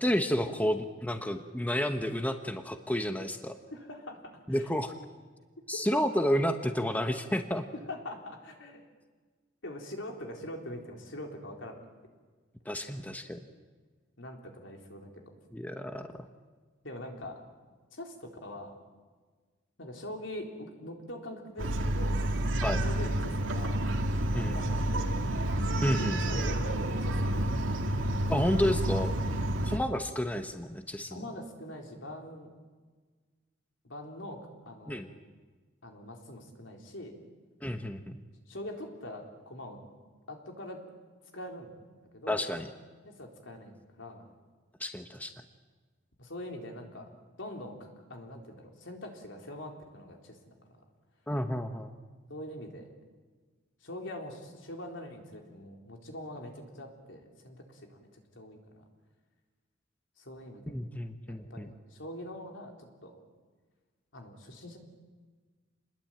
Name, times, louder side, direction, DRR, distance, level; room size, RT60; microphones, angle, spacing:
voice 1, 0.0-3.5 4.5-4.9 5.7-7.6 12.6-13.4 15.5-16.2 22.6-22.8 24.3-24.6 25.8-26.2 28.3-29.1 29.6-31.2 34.9-35.1 37.6-38.0 42.3-42.7 44.8-45.3 51.3-51.9 60.7-61.7, equal, 10° left, 6 dB, 1.1 m, -31 dB
voice 2, 3.7-4.7 5.7-6.0 7.7-8.8 9.6-11.9 12.8-13.0 14.2-15.2 16.8-17.4 17.9-18.7 19.8-22.3 22.8-23.8 24.3-25.2 26.0-27.8 31.1-32.5 33.8-35.0 35.8-37.1 38.5-39.8 40.3-40.8 41.3-41.7 42.1-42.5 43.0-44.3 46.2-47.1 47.4-50.4 50.6-50.8 52.3-52.9 53.8-58.8 60.2-60.8 61.3-63.2 64.1-64.8, left 1 dB, 70° left, 2 dB, 4.0 m, -43 dB
Bark, 21.6-29.8, right 1 dB, 80° right, 2.2 m, -29 dB
28.0 x 21.0 x 8.9 m, 1.4 s
head